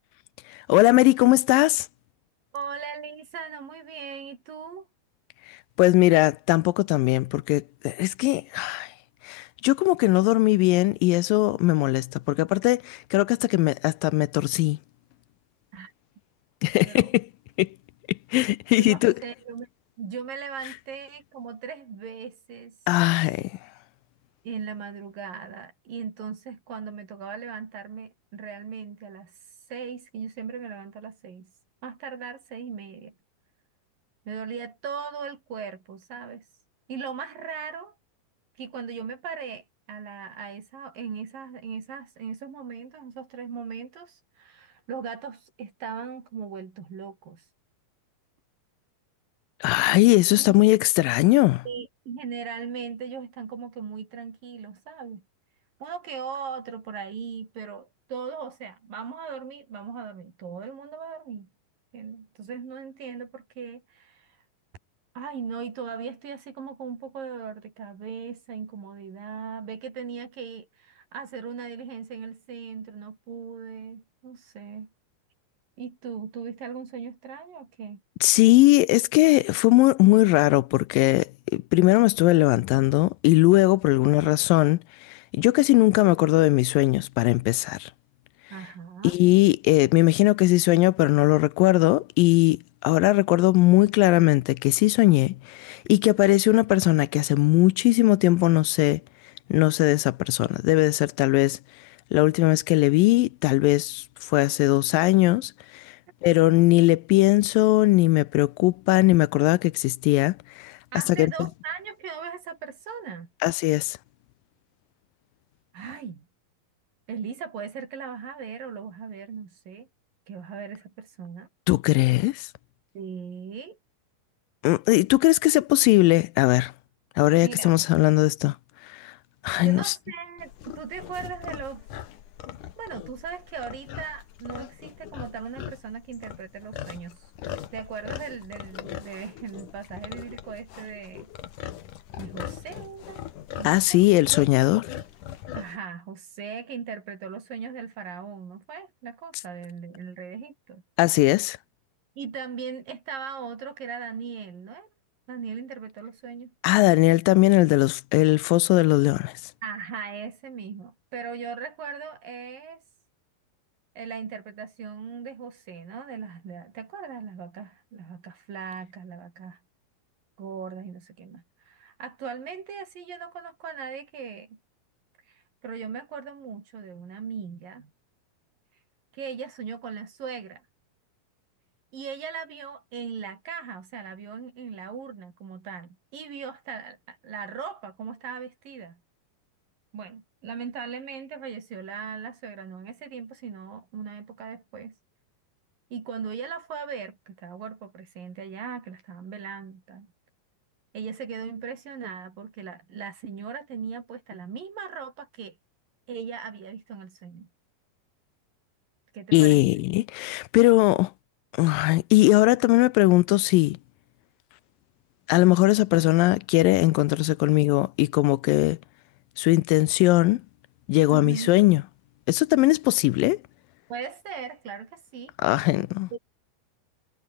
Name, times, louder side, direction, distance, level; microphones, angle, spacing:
voice 1, 0.7-1.9 5.8-8.9 9.2-14.8 16.6-17.3 17.6-17.7 18.1-19.1 22.9-23.5 49.6-51.6 78.2-84.8 85.3-87.9 89.0-99.0 99.5-101.6 102.1-105.8 106.2-110.8 111.1-111.3 113.4-114.0 121.7-122.5 124.6-126.7 127.2-128.6 128.9-129.1 129.4-129.9 143.6-144.9 151.0-151.6 156.6-159.3 209.3-211.1 211.6-213.8 215.3-218.8 219.4-220.4 220.9-221.8 222.3-223.4 225.4-226.1, left 19 dB, 85° left, 2.3 m, -20 dB
voice 2, 2.5-4.9 15.7-15.9 16.9-17.1 18.8-19.7 20.0-22.8 24.5-29.3 29.7-31.5 31.8-33.2 34.3-36.5 36.9-38.0 38.6-47.5 50.4-50.5 51.7-55.2 55.8-61.5 61.9-64.4 65.2-74.9 75.8-78.0 84.2-84.4 88.5-89.2 110.9-113.3 115.7-116.3 117.1-119.9 120.3-121.5 123.0-123.8 127.4-127.8 129.6-131.9 132.8-137.3 137.7-141.3 142.2-143.2 143.6-144.1 145.6-150.8 152.2-154.9 155.3-156.5 159.6-162.8 164.0-169.6 170.4-174.6 175.3-177.9 179.1-180.6 181.9-189.0 189.9-195.0 195.9-200.1 200.9-205.6 206.1-207.5 209.1-209.7 221.1-221.5 223.9-225.3 226.1-226.2, right 6 dB, 70° right, 5.3 m, -38 dB
sound 1, 130.4-145.8, left 11 dB, 65° left, 2.8 m, -40 dB
omnidirectional pair, 4.1 m